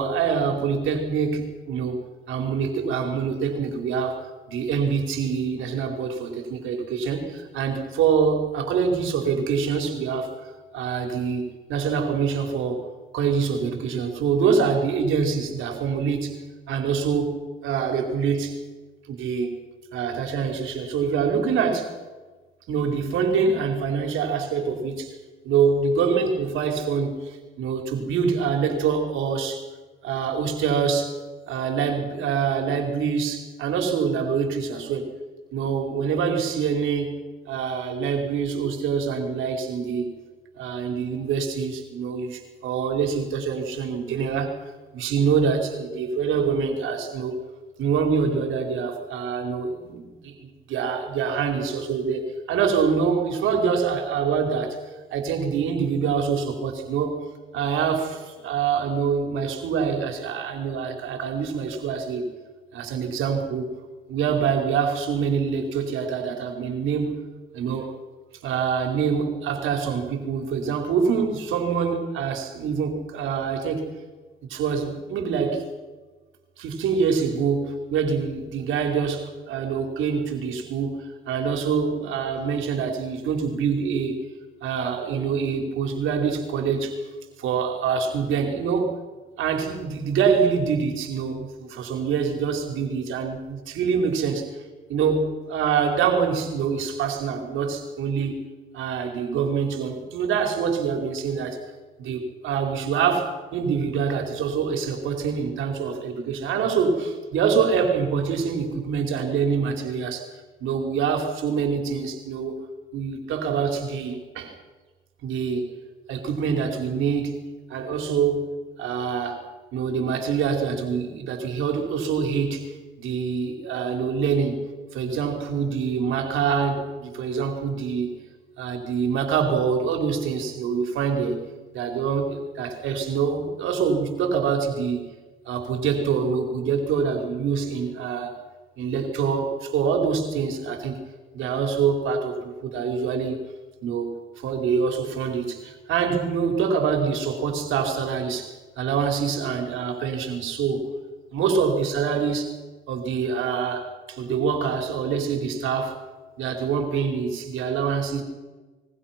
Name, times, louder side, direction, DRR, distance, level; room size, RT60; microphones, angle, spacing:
voice 1, 0.0-10.4 10.7-12.9 13.1-18.6 19.1-19.6 19.9-21.9 22.7-25.1 25.4-29.6 30.0-31.1 31.5-35.1 35.5-40.2 40.6-44.5 44.9-47.4 47.8-54.8 55.1-57.2 57.5-62.3 62.7-63.7 64.1-67.2 67.5-67.9 68.4-73.9 74.5-75.6 76.6-84.2 84.6-87.0 87.4-88.9 89.4-94.5 94.9-98.4 98.7-101.6 102.0-110.3 110.6-112.5 112.9-114.5 115.2-115.8 116.1-117.4 117.7-118.5 118.8-119.4 119.7-124.6 124.9-128.2 128.6-131.4 131.7-135.1 135.5-138.4 138.8-141.0 141.3-143.4 143.8-150.9 151.3-152.5 152.9-156.0 156.4-158.2, right 6 dB, 85° right, 3 dB, 4.7 m, -25 dB
26.5 x 23.5 x 6.0 m, 1.2 s
cardioid pair, 90°, 20 cm